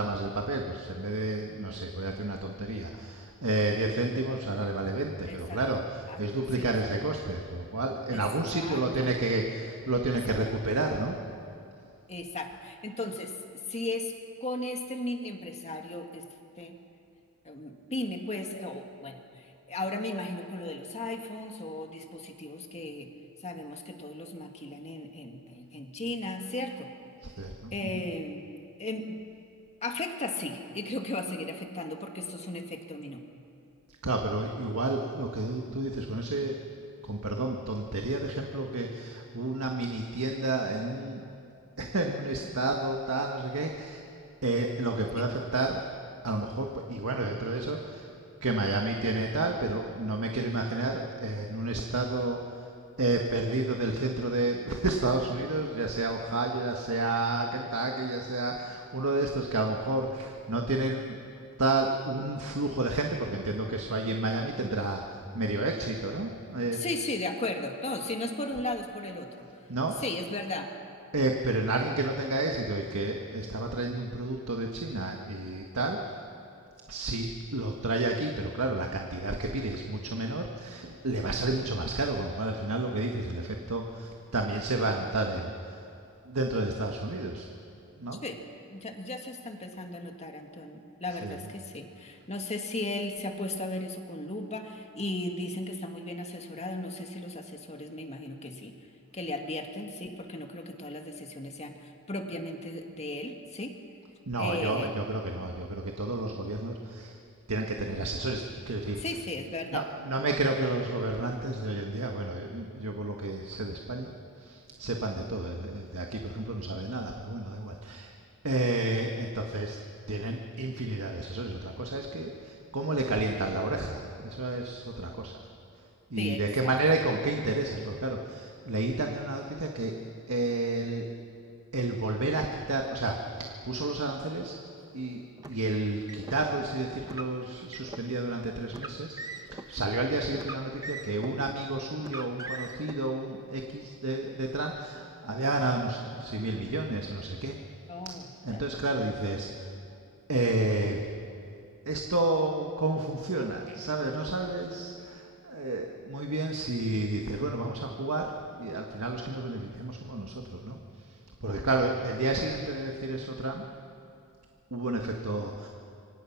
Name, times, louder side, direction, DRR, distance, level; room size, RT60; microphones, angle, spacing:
voice 1, 0.0-11.2 27.2-28.0 34.0-36.6 37.0-41.2 41.8-44.1 44.4-45.8 46.2-48.1 48.4-52.4 53.0-61.2 61.6-65.0 65.3-66.8 69.7-70.0 71.1-76.1 76.9-85.8 86.2-87.5 88.0-88.2 91.2-91.4 104.3-107.1 107.5-109.0 109.7-114.1 114.4-118.1 118.4-119.8 120.1-125.4 126.1-129.9 130.3-131.1 131.7-134.6 134.9-147.6 148.4-149.7 150.3-151.1 151.8-160.8 161.4-163.6 164.7-165.7, right 2 dB, 75° right, 2 dB, 1.6 m, -31 dB
voice 2, 5.3-5.6 6.1-6.2 6.6-6.7 8.1-8.2 8.5-9.1 12.1-13.3 13.7-14.2 14.4-16.3 16.6-16.8 17.4-23.1 23.4-26.9 27.7-28.4 28.8-29.2 29.8-33.2 45.2-45.3 66.7-69.5 70.0-70.7 88.2-88.4 88.7-98.8 99.1-103.8 104.4-104.9 109.0-109.9 126.2-126.7 147.9-149.0, left 2 dB, 30° left, 3 dB, 2.1 m, -36 dB
Car, 135.4-136.4 137.0-138.0 138.7-139.7 140.3-141.4 142.0-142.9, right 2 dB, 15° right, 0.9 m, -41 dB
27.5 x 24.5 x 6.0 m, 2.6 s
head